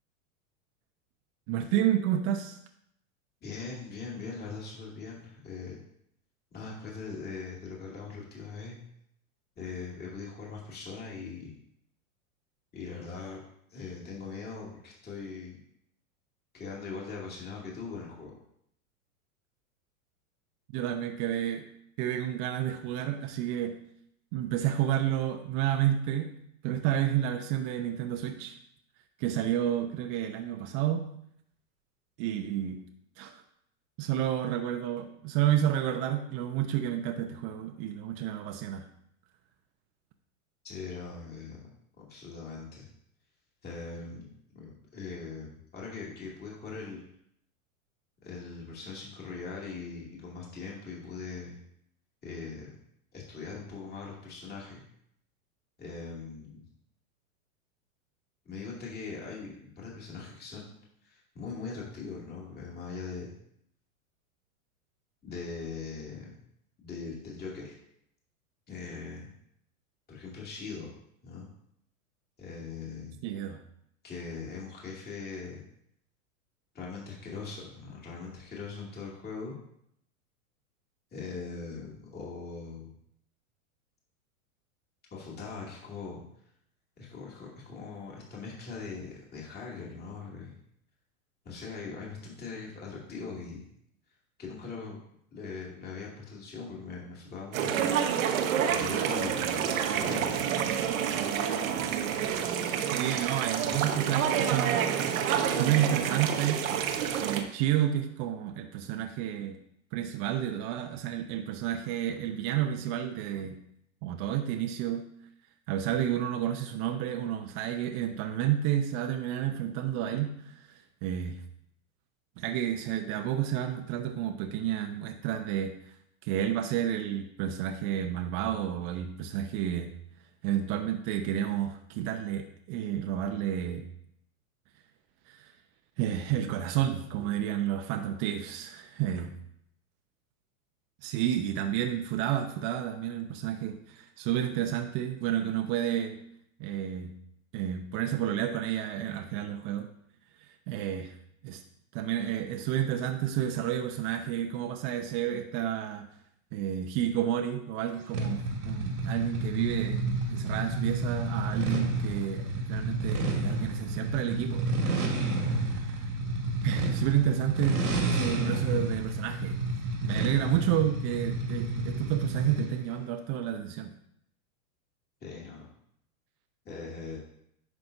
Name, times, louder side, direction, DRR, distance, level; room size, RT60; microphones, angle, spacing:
voice 1, 1.5-2.6 20.7-21.6 22.0-23.8 24.3-26.3 26.6-28.6 29.2-31.1 32.2-32.8 33.2-33.4 34.0-38.9 73.2-73.6 102.8-104.9 105.5-106.7 107.2-109.6 109.9-113.6 114.0-115.1 115.7-121.4 122.4-125.8 126.2-129.9 130.4-133.9 135.3-135.5 136.0-139.4 141.0-146.2 146.6-147.1 147.5-149.9 150.7-151.1 151.4-151.6 151.9-156.1 156.5-165.1 165.4-166.1 166.6-169.6 170.0-173.9, right 11 dB, 40° right, 5 dB, 0.8 m, -30 dB
voice 2, 3.4-5.8 6.5-8.8 9.6-11.5 12.7-13.4 13.7-15.6 16.5-18.3 40.6-41.6 42.0-42.9 43.6-44.3 44.5-47.0 48.2-51.6 52.2-52.7 53.1-54.8 55.8-56.6 58.5-60.7 61.0-63.3 65.2-66.3 66.8-67.8 68.7-69.3 70.1-70.9 71.2-71.5 72.4-73.2 74.0-75.6 76.7-79.6 81.1-82.9 85.1-86.2 87.0-90.6 91.4-93.6 94.4-95.0 95.3-97.9 98.7-100.4 175.2-175.7 176.6-177.2, left 4 dB, 20° left, -4 dB, 2.5 m, -41 dB
sound 1, 97.5-107.4, right 8 dB, 70° right, 1.2 m, -28 dB
Ducati Scrambler bike exhaust, 158.1-172.8, right 2 dB, 85° right, 2.1 m, -30 dB
10.5 x 6.0 x 2.7 m, 0.71 s
hypercardioid pair, 115°, 43 cm